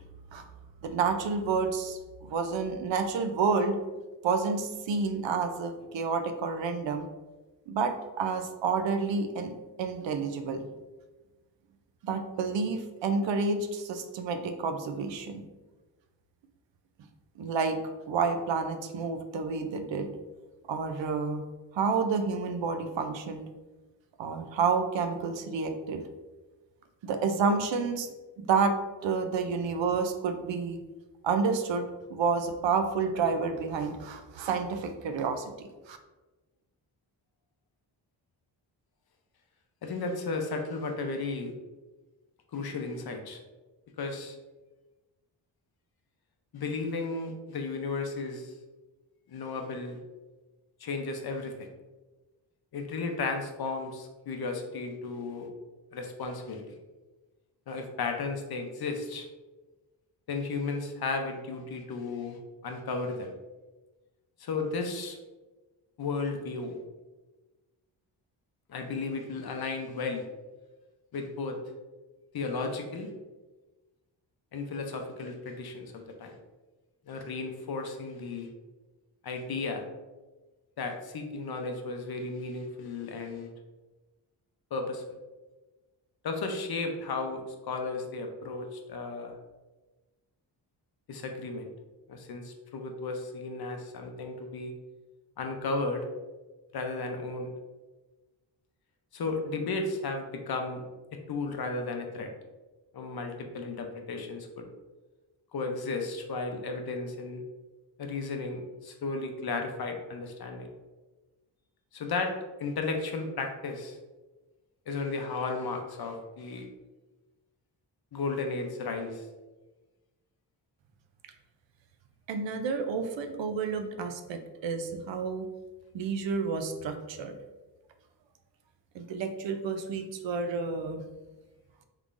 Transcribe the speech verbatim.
The natural words wasn't natural world wasn't seen as a chaotic or random, but as orderly and intelligible. That belief encouraged systematic observation, like why planets moved the way they did, or uh, how the human body functioned, or how chemicals reacted. The assumptions that uh, the universe could be understood was a powerful driver behind scientific curiosity. I think that's a subtle but a very crucial insight because believing the universe is knowable changes everything. It really transforms curiosity into responsibility. Now, if patterns they exist, then humans have a duty to uncover them. So, this worldview, I believe it will align well with both theological and philosophical traditions of the time, now reinforcing the idea that seeking knowledge was very meaningful and purposeful. It also shaped how scholars they approached uh, disagreement, uh, since truth was seen as something to be uncovered rather than owned. So debates have become a tool rather than a threat. Uh, multiple interpretations could coexist while evidence and reasoning slowly clarified understanding. So that intellectual practice is one of the hallmarks of the golden age rise. Another often overlooked aspect is how leisure was structured. Intellectual pursuits were uh,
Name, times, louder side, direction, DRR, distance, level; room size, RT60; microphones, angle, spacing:
voice 1, 0.8-3.8 4.2-7.1 7.7-9.5 9.8-10.7 12.0-15.4 17.4-17.8 18.1-20.1 20.7-21.4 21.7-23.5 24.2-26.0 27.0-28.1 28.4-28.8 29.0-30.8 31.2-36.0 122.3-125.5 125.9-127.4 128.9-131.0, right 5 dB, 70° right, 6 dB, 0.6 m, -29 dB
voice 2, 39.8-41.5 42.5-43.4 44.0-44.4 46.5-48.5 49.3-50.0 50.8-51.7 52.7-55.5 55.9-56.7 57.7-59.3 60.3-63.3 64.4-65.2 66.0-66.8 68.7-70.3 71.1-71.6 72.3-73.1 74.5-76.4 77.1-78.5 79.2-79.9 80.8-83.5 84.7-85.0 86.2-89.4 91.1-91.7 92.1-94.7 95.4-96.1 96.7-97.5 99.1-100.8 101.3-102.3 102.9-104.7 105.5-107.4 108.0-110.7 111.9-114.0 114.9-116.7 118.1-119.3, left 3 dB, 55° left, 4 dB, 0.6 m, -34 dB
3.5 x 3.3 x 2.5 m, 1.2 s
cardioid pair, 75°, 46 cm